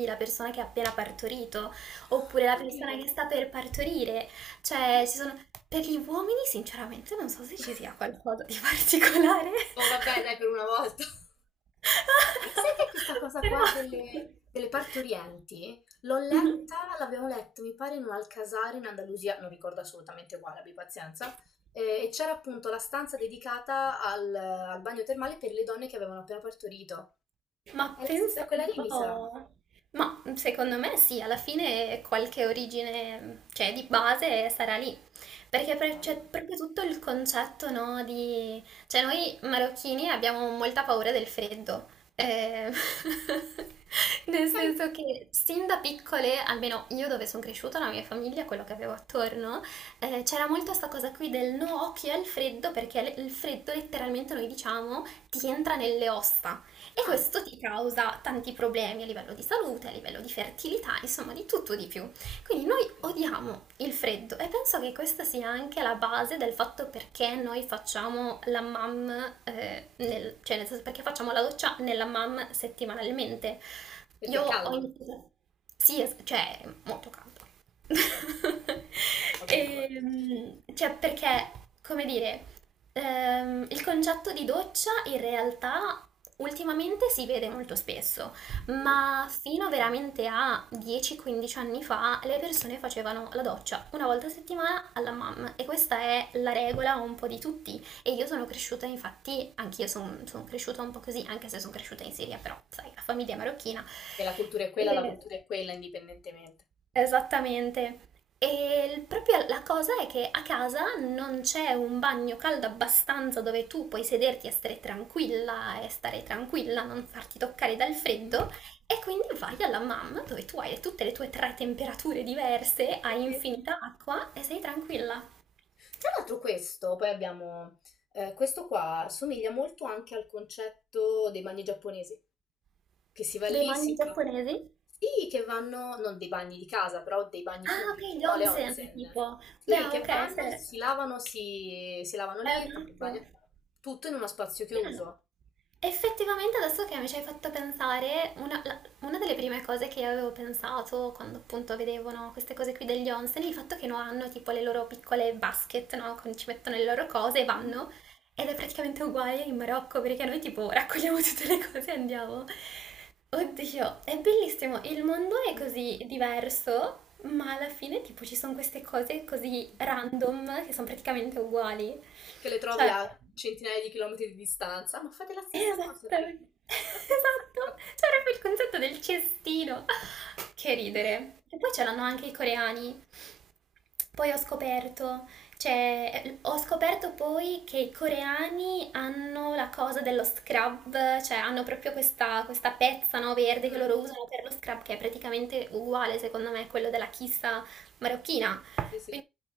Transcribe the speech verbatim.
la persona che ha appena partorito, oppure la persona che sta per partorire. Cioè, ci sono... Per gli uomini, sinceramente, non so se ci sia qualcosa di particolare. Oh, vabbè, dai, per una volta. Sai che questa cosa qua delle, delle partorienti l'ho letta, l'abbiamo letta, mi pare, in un Alcazar in Andalusia, non ricordo assolutamente quale, abbi pazienza, eh, e c'era appunto la stanza dedicata al, al bagno termale per le donne che avevano appena partorito. Ma pensa a quella lì, mi sa. Ma secondo me sì, alla fine qualche origine, cioè di base sarà lì, perché per- c'è proprio tutto il concetto, no, di... Cioè noi marocchini abbiamo molta paura del freddo, eh, nel senso che sin da piccole, almeno io dove sono cresciuta, la mia famiglia, quello che avevo attorno, eh, c'era molto questa cosa qui del no occhio al freddo, perché le- il freddo letteralmente noi diciamo ti entra nelle ossa. E questo ti causa tanti problemi a livello di salute, a livello di fertilità, insomma di tutto di più. Quindi noi odiamo il freddo e penso che questa sia anche la base del fatto perché noi facciamo l'hammam, eh, nel, cioè nel senso perché facciamo la doccia nell'hammam settimanalmente. Perché Io è ho caldo. iniziato... Sì, es- cioè è molto caldo. Ok, Ehm, cioè perché, come dire, ehm, il concetto di doccia in realtà ultimamente si vede molto spesso, ma fino veramente a dieci quindici anni fa le persone facevano la doccia una volta a settimana all'hammam e questa è la regola un po' di tutti e io sono cresciuta, infatti anch'io sono cresciuta un po' così, anche se sono cresciuta in Siria, però sai, la famiglia è marocchina. E la cultura è quella, la E- cultura è quella, indipendentemente. Esattamente. E il- proprio la cosa è che a casa non c'è un bagno caldo abbastanza dove tu puoi sederti e stare tranquilla e stare tranquilla, non farti toccare dal freddo, e quindi vai all'hammam dove tu hai tutte le tue tre temperature diverse, hai infinita acqua e sei tranquilla. Tra l'altro questo, poi abbiamo, eh, questo qua somiglia molto anche al concetto dei bagni giapponesi, che si va Dei lì, bagni si trova... giapponesi? Sì, che vanno, non dei bagni di casa, però dei bagni Ah, ok, pubblici, gli no, le onsen onsen. tipo. Beh, Sì, che ok, vanno, se... si lavano, si, si lavano lì, fanno il Esatto. bagno, tutto in uno spazio Eh, chiuso. Effettivamente adesso che mi ci hai fatto pensare, una, la- una delle prime cose che io avevo pensato quando appunto vedevo, no, queste cose qui degli onsen, il fatto che non hanno tipo le loro piccole basket, no, con- ci mettono le loro cose e vanno, ed è praticamente uguale in Marocco, perché noi tipo raccogliamo tutte le cose e andiamo. Oddio, è bellissimo, il mondo è così diverso, ma alla fine tipo ci sono queste cose così random che sono praticamente uguali. Che le trovi Cioè, a centinaia di chilometri di distanza, ma fate la stessa cosa. esattamente, esatto, c'era proprio il concetto del cestino, che ridere. E poi ce l'hanno anche i coreani. Poi ho scoperto, cioè, ho scoperto poi che i coreani hanno la cosa dello scrub, cioè hanno proprio questa, questa pezza, no, verde che loro Mm, usano per lo scrub, che è praticamente uguale, secondo me, a quello della kissa marocchina. Sì, sì. Quindi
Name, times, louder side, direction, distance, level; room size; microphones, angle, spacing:
voice 1, 0.0-5.4 5.7-10.2 11.8-13.8 14.1-14.2 14.9-15.0 16.3-16.7 27.7-28.5 28.9-29.5 29.9-75.3 75.8-77.5 77.9-82.6 83.0-86.1 86.4-104.4 104.8-105.1 106.9-108.1 108.4-125.4 133.5-134.7 137.6-140.6 142.4-143.3 144.7-145.0 145.8-172.4 172.8-173.0 175.5-183.4 184.2-199.2, right 8 dB, 65° right, 0.9 m, -31 dB
voice 2, 9.8-11.2 12.6-14.2 14.5-15.8 16.0-21.4 21.7-27.1 28.0-28.1 28.4-29.2 44.5-44.7 57.0-57.2 74.2-74.7 79.5-79.6 104.2-106.5 118.2-118.4 123.3-123.4 125.8-127.7 128.1-132.2 133.2-133.8 135.0-137.9 138.2-139.1 139.7-142.7 143.0-143.2 143.8-145.1 157.5-157.7 165.5-165.7 169.5-169.6 172.4-173.1 173.4-175.9 193.6-193.9, left 6 dB, 70° left, 2.1 m, -34 dB
9.5 x 3.3 x 5.4 m
cardioid pair, 90°, 0 cm